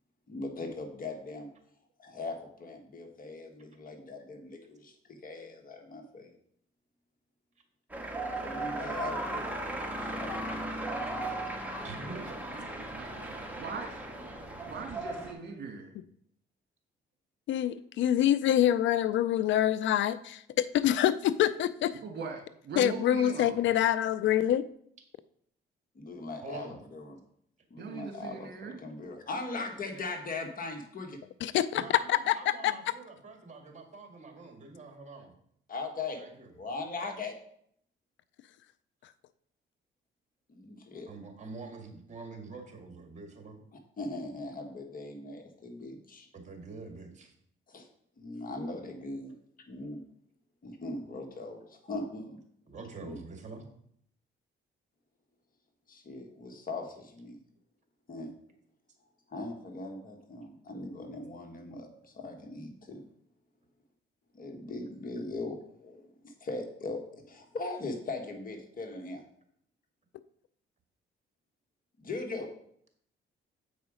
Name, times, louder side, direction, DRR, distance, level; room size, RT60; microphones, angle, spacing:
voice 1, 0.3-1.5 2.0-6.3 8.4-9.6 10.0-10.4 25.9-27.2 27.7-31.2 35.7-36.2 36.5-37.3 40.5-41.1 44.0-46.3 47.7-47.9 48.2-49.3 49.7-50.0 50.6-52.4 53.0-53.2 55.9-57.4 58.1-58.3 59.3-63.0 64.3-69.2 72.0-72.5, left 3 dB, 45° left, 4 dB, 1.5 m, -40 dB
sound 1, 7.9-15.3, right 2 dB, 10° right, 1.4 m, -36 dB
voice 2, 11.8-12.4 26.4-26.8 31.7-35.3 36.1-36.5 41.1-43.6 46.3-47.3 52.7-53.6, right 3 dB, 35° right, 4 dB, 1.9 m, -45 dB
voice 3, 12.5-14.1 14.6-15.9 22.0-23.6 27.8-28.8, right 5 dB, 55° right, 4 dB, 1.7 m, -41 dB
voice 4, 17.5-21.9 22.8-24.6 31.4-31.8 32.1-32.7, left 11 dB, 70° left, 16 dB, 0.4 m, -26 dB
7.9 x 4.9 x 5.0 m, 0.68 s
cardioid pair, 90°, 20 cm